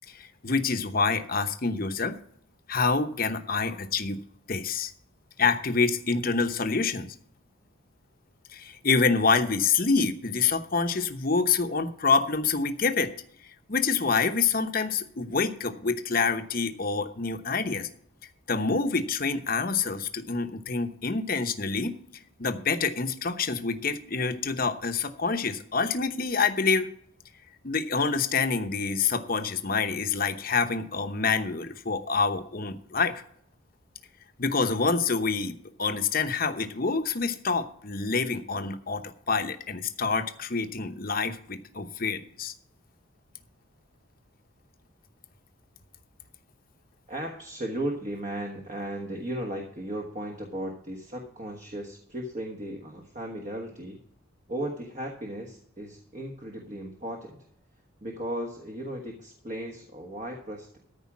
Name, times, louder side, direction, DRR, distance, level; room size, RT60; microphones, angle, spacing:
voice 1, 0.1-2.2 2.7-4.2 4.5-4.9 5.4-7.1 8.5-13.1 13.7-17.9 18.5-22.0 22.4-26.9 27.6-33.1 34.4-42.5, left 4 dB, 45° left, 7 dB, 0.9 m, -27 dB
voice 2, 47.1-54.0 54.5-57.4 58.0-60.8, right 1 dB, 35° right, 2 dB, 1.4 m, -36 dB
14.0 x 5.0 x 7.3 m, 0.66 s
head